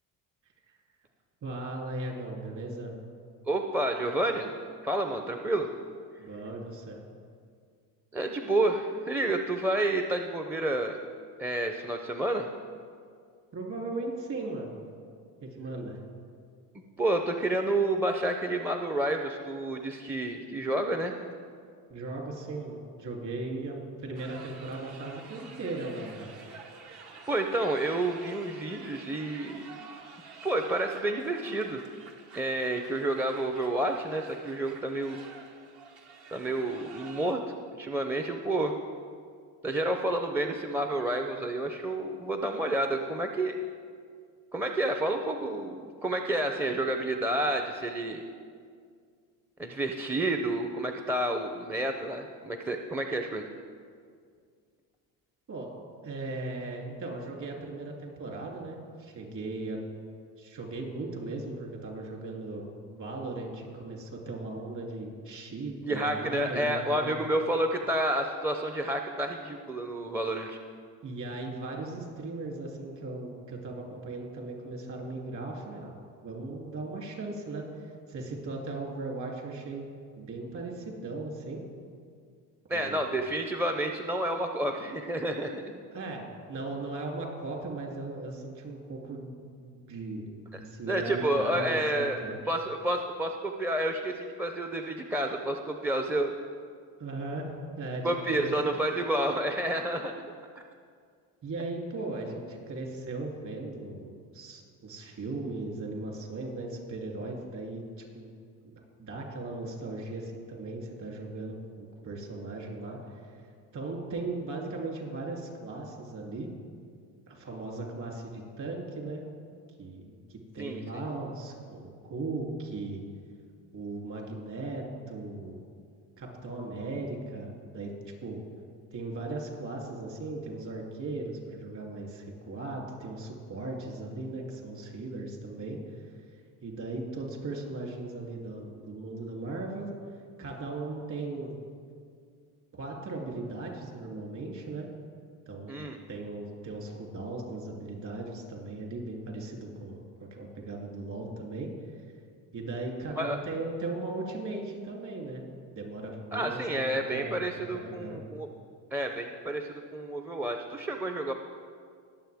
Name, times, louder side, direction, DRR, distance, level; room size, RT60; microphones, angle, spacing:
voice 1, 1.4-2.9 6.2-7.0 13.5-14.7 15.4-16.0 21.9-26.3 55.5-55.7 56.0-59.8 60.4-67.1 71.0-75.9 76.2-79.9 80.2-81.6 82.7-83.0 85.9-92.4 97.0-98.5 101.4-107.9 108.1-108.3 109.0-113.3 113.7-116.5 117.3-119.2 119.8-123.0 123.7-125.7 126.2-127.9 128.2-128.4 128.9-135.8 136.6-139.9 140.4-141.5 142.7-144.9 145.5-152.0 152.5-155.5 155.8-157.4 157.7-158.2, right 2 dB, 45° right, 0 dB, 2.8 m, -38 dB
voice 2, 3.5-4.5 4.8-5.7 8.1-11.0 11.4-12.5 17.0-21.2 27.3-29.6 30.4-31.8 32.3-35.2 36.3-37.4 37.8-38.8 39.6-43.6 44.5-48.2 49.6-53.5 65.8-70.6 82.7-85.8 90.5-90.6 90.9-92.2 92.5-96.3 98.0-100.1 120.6-121.0 145.7-146.0 153.1-153.4 156.3-158.5 158.9-161.3, right 1 dB, 5° right, 4 dB, 0.5 m, -30 dB
sound 1, 24.2-37.3, right 5 dB, 60° right, 1.4 m, -49 dB
21.0 x 7.3 x 3.5 m, 2.1 s
supercardioid pair, 105°, 42 cm